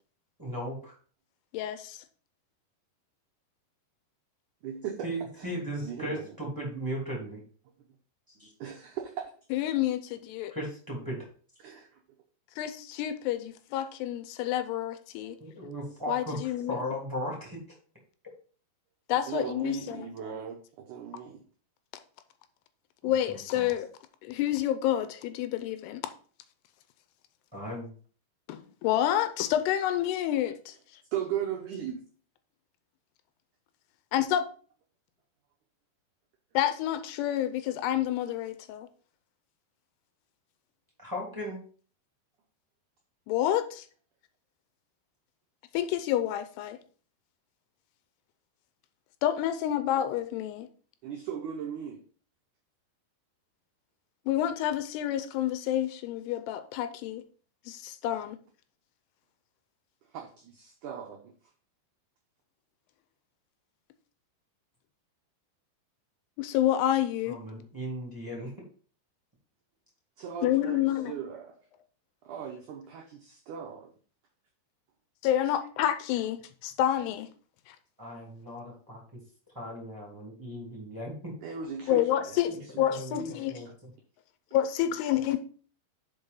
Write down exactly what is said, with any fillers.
Nope. Yes. See, see, this Chris Stupid muted me. Who muted you? Chris Stupid. Chris Stupid, you fucking celebrity. You Why did you? Celebrity. That's what you said. Wait, so who's your God? Who do you believe in? I'm. What? Stop going on mute. Stop going on mute. And stop. That's not true because I'm the moderator. How can... What? I think it's your Wi-Fi. Stop messing about with me. And you stop going on mute. We want to have a serious conversation with you about Pakistan. Pakistan. So what are you? I'm an Indian. So no, you're not. Oh, you're from Pakistan. So you're not Pakistani. I'm not a Pakistani. I'm an Indian. There was a Wait, what city? What city? What city in India?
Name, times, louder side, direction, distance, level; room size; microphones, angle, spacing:
voice 1, 0.4-0.9 5.0-7.4 8.4-8.5 10.5-11.2 15.4-16.4 16.7-17.6 23.0-23.7 27.5-27.9 41.0-41.6 67.3-68.5 78.0-79.0 79.5-81.3 82.5-83.7, equal, 5° right, 1.7 m, -37 dB
voice 2, 1.5-2.0 9.5-10.5 12.6-15.4 16.1-16.8 19.1-20.1 23.0-23.9 24.2-26.0 28.5-30.7 34.1-34.5 36.5-38.9 43.3-43.9 45.7-46.8 49.2-50.7 54.3-57.2 57.7-58.4 66.4-67.4 70.4-71.2 75.2-77.3 77.7-77.8 81.9-83.5 84.5-85.4, left 11 dB, 85° left, 2.6 m, -29 dB
voice 3, 4.6-6.3 8.4-9.3 11.6-12.0 19.3-21.4 31.1-32.0 51.0-52.0 60.1-61.3 70.2-71.6 72.2-73.9 75.4-75.5 81.4-83.3 83.7-83.8, right 8 dB, 80° right, 1.8 m, -38 dB
5.5 x 5.3 x 5.3 m
omnidirectional pair, 4.8 m